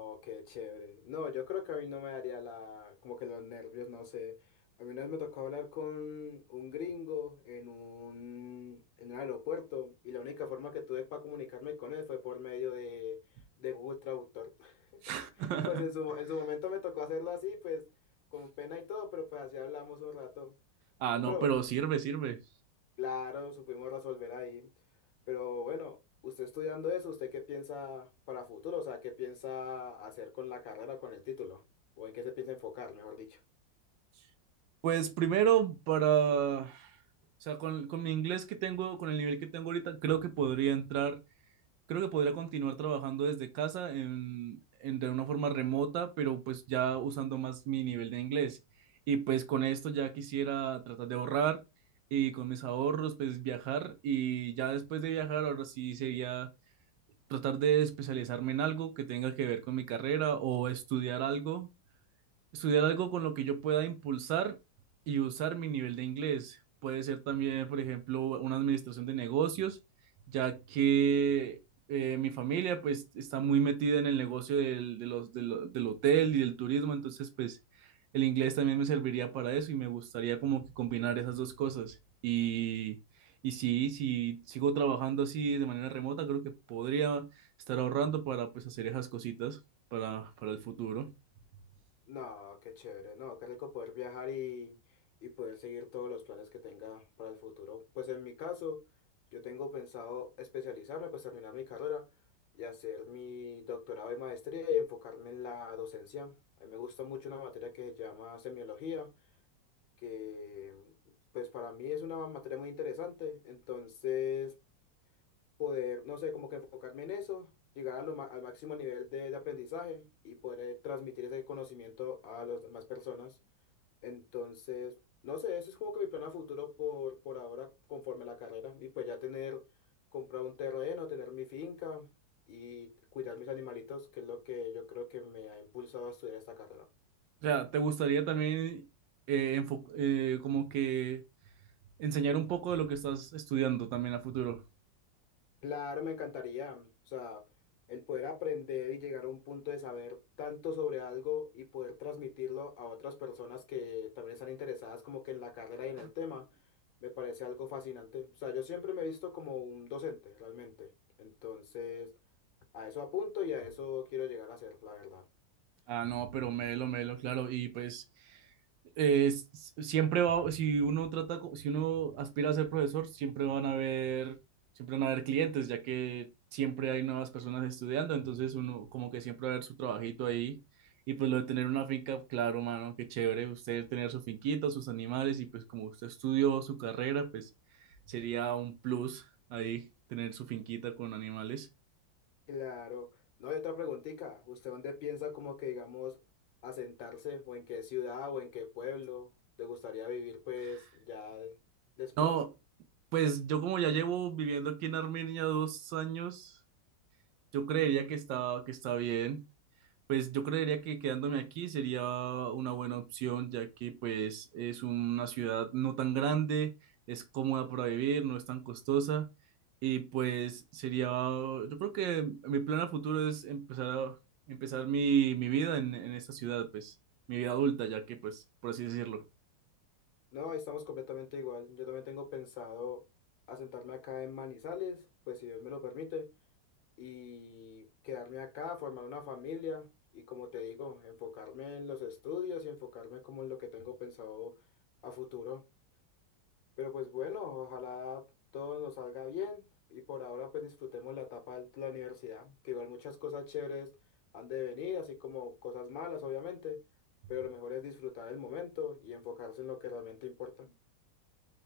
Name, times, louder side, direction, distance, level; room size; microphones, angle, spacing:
voice 1, 0.0-4.3 4.8-13.2 13.6-14.8 15.7-17.8 18.3-20.5 21.3-21.5 23.0-24.7 25.3-26.0 26.2-31.6 32.0-33.4 92.1-94.8 95.2-98.8 99.3-102.0 102.5-106.3 106.6-109.1 110.0-110.9 111.3-114.5 115.6-117.5 117.7-123.4 124.0-124.9 125.2-129.6 130.1-132.1 132.5-136.9 145.6-147.4 147.9-156.4 157.0-160.9 161.2-162.1 162.7-165.2 192.5-193.1 193.4-196.2 196.6-199.3 199.6-201.5 202.0-202.3 230.3-233.0 233.5-235.0 235.3-236.3 237.0-239.9 240.1-244.5 245.0-245.6 246.8-248.2 248.5-249.6 249.9-253.9 254.3-256.8 257.3-260.8, left 7 dB, 85° left, 1.6 m, -40 dB
voice 2, 15.0-15.8 21.0-22.4 34.8-36.9 37.4-41.2 41.9-48.6 49.1-51.6 52.1-56.5 57.3-61.7 62.5-64.6 65.1-66.6 66.8-69.8 70.3-71.6 71.9-77.6 78.1-81.9 82.2-83.0 83.4-87.3 87.7-89.6 89.9-91.1 137.4-138.8 139.3-141.2 142.0-144.6 156.0-156.1 165.9-168.0 168.3-168.4 169.0-174.4 174.8-180.6 181.1-187.5 188.1-189.2 189.5-191.7 202.2-202.5 203.1-206.6 207.5-209.5 210.1-216.7 217.1-219.3 219.8-224.2 224.5-226.9 227.3-229.2, right 9 dB, 80° right, 1.3 m, -32 dB
4.1 x 2.2 x 4.0 m
omnidirectional pair, 2.0 m